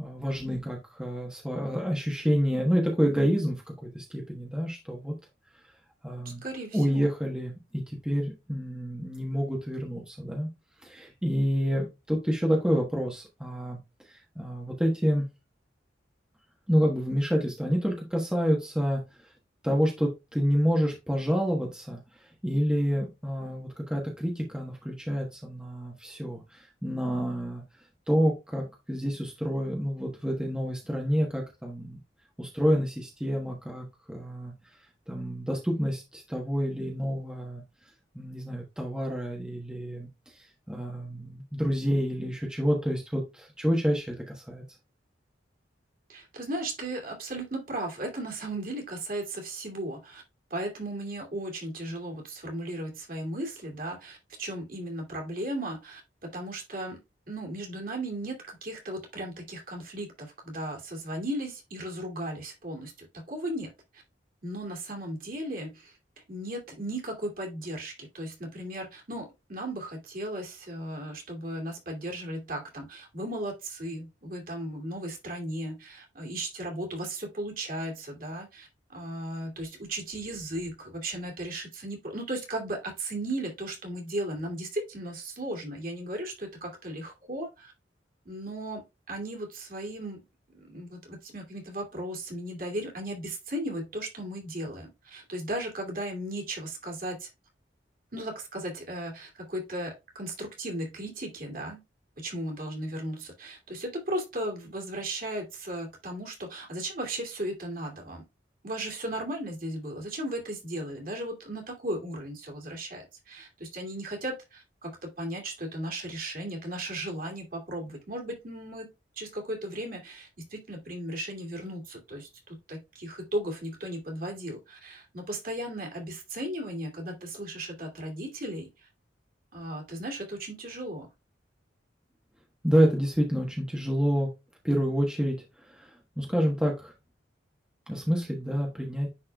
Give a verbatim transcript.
важны как, э, сва ощущение, ну и такой эгоизм в какой-то степени, да, что вот, а, Скорее всего. уехали и теперь, м, не могут вернуться, да. И тут еще такой вопрос: а, а, вот эти, ну, как бы вмешательства, они только касаются того, что ты не можешь пожаловаться, или, а, вот какая-то критика, она включается на все, на то, как здесь устроено, ну, вот в этой новой стране, как там устроена система, как, а, там доступность того или иного, м, не знаю, товара или, ам, друзей, или еще чего. То есть вот чего чаще это касается? Ты знаешь, ты абсолютно прав. Это на самом деле касается всего. Поэтому мне очень тяжело вот сформулировать свои мысли, да, в чем именно проблема, потому что, ну, между нами нет каких-то вот прям таких конфликтов, когда созвонились и разругались полностью. Такого нет. Но на самом деле нет никакой поддержки. То есть, например, ну, нам бы хотелось, э, чтобы нас поддерживали так там: вы молодцы, вы там в новой стране, э, ищете работу, у вас все получается, да, а, то есть учите язык, вообще на это решиться не про... Ну, то есть как бы оценили то, что мы делаем. Нам действительно сложно. Я не говорю, что это как-то легко, но они вот своим, м, вот вот этими какими-то вопросами, недоверием, они обесценивают то, что мы делаем. То есть даже когда им нечего сказать, ну, так сказать, э, какой-то конструктивной критики, да, почему мы должны вернуться, то есть это просто возвращается к тому, что: «А зачем вообще все это надо вам? У вас же все нормально здесь было. Зачем вы это сделали?» Даже вот на такой уровень все возвращается. То есть они не хотят как-то понять, что это наше решение, это наше желание попробовать. Может быть, мы через какое-то время действительно примем решение вернуться. То есть тут таких итогов никто не подводил. Но постоянное обесценивание, когда ты слышишь это от родителей, а, ты знаешь, это очень тяжело. Да, это действительно очень тяжело, в первую очередь, ну, скажем так, осмыслить, да, принять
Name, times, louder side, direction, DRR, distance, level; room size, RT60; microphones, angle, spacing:
voice 1, 0.0-5.1 6.0-6.4 6.7-10.5 10.8-13.8 14.3-15.3 16.7-19.0 19.6-22.0 22.4-27.6 28.1-32.0 32.4-34.5 35.1-37.6 38.1-40.1 40.3-44.6 132.6-134.3 134.6-135.4 135.8-135.9 136.2-136.9 137.9-139.1, equal, 5° right, -1 dB, 1.2 m, -28 dB
voice 2, 6.2-7.1 46.1-50.2 50.5-57.0 57.3-64.0 64.4-66.0 66.3-87.7 88.2-88.8 89.1-90.2 90.5-97.3 98.1-101.8 102.2-108.2 108.6-118.9 119.2-128.9 129.5-131.1, right 1 dB, 50° right, 2 dB, 2.5 m, -36 dB
10.0 x 4.3 x 2.3 m, 0.24 s
head